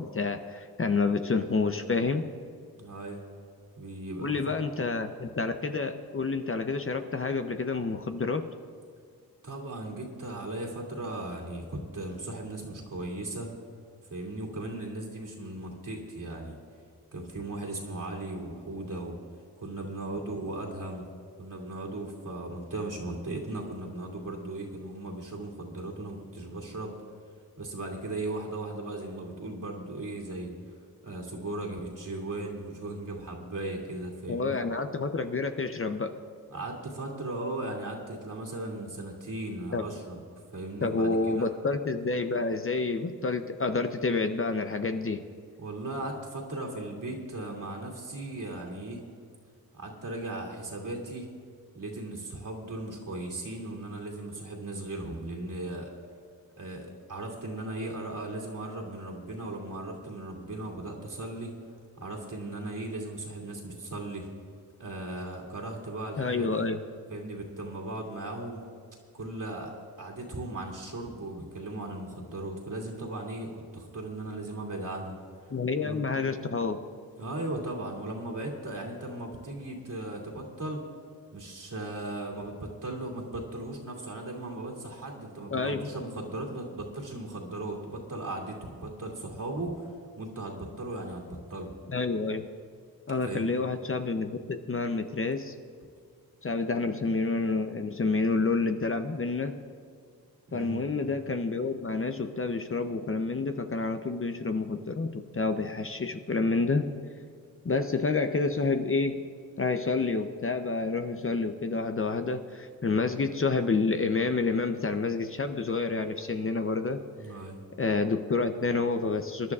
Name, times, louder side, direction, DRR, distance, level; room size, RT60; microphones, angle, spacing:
voice 1, 0.0-2.2 4.2-8.5 34.3-36.2 39.7-39.9 40.8-45.2 66.2-66.8 75.5-76.8 85.5-85.8 91.9-92.5 93.1-95.5 96.4-99.6 100.5-106.9 107.6-109.2 109.6-117.0 117.8-119.5, left 4 dB, 35° left, 7 dB, 0.7 m, -29 dB
voice 2, 2.8-3.2 3.8-4.4 9.4-13.5 14.1-16.6 17.1-19.2 19.6-21.0 21.4-26.9 27.6-30.5 31.0-34.6 36.5-40.2 40.5-41.5 45.6-49.0 49.7-51.3 51.7-55.9 56.6-61.5 62.0-64.3 64.8-66.6 67.1-68.6 69.1-75.2 75.8-76.1 77.2-80.8 81.3-89.7 90.2-91.7 93.2-93.6 100.5-100.8 117.2-117.6, right 2 dB, 55° right, -1 dB, 2.5 m, -37 dB
25.0 x 11.0 x 2.4 m, 2.2 s
cardioid pair, 65°, 38 cm